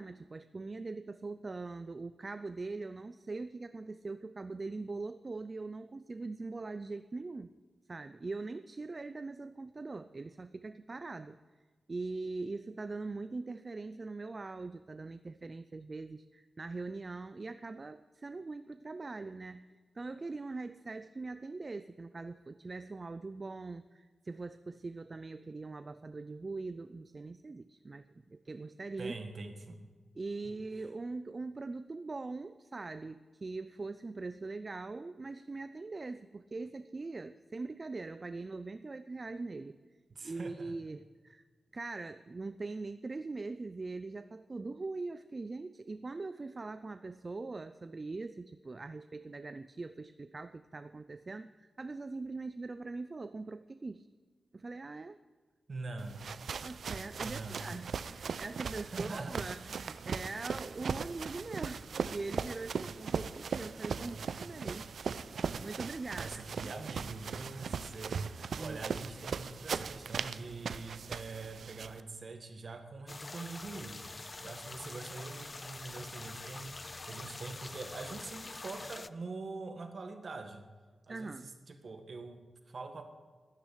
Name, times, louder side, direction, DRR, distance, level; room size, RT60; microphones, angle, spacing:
voice 1, 0.0-7.5 7.9-11.4 11.9-29.1 30.2-39.8 40.2-41.4 41.7-54.1 54.5-55.2 56.6-64.9 65.6-66.3 66.6-66.7 68.6-68.8 81.1-81.5, right 3 dB, 30° right, 12 dB, 0.4 m, -42 dB
voice 2, 29.0-29.8 40.1-40.8 55.7-56.3 57.2-57.7 58.9-59.4 64.0-64.4 66.1-76.8 77.0-80.7 81.1-83.0, right 3 dB, 50° right, 7 dB, 1.6 m, -44 dB
sound 1, 56.0-72.0, right 6 dB, 75° right, 0.6 m, -39 dB
sound 2, 73.1-79.1, left 3 dB, 30° left, 0.4 m, -45 dB
12.5 x 10.0 x 10.0 m, 1.4 s
wide cardioid pair, 135°, 0 cm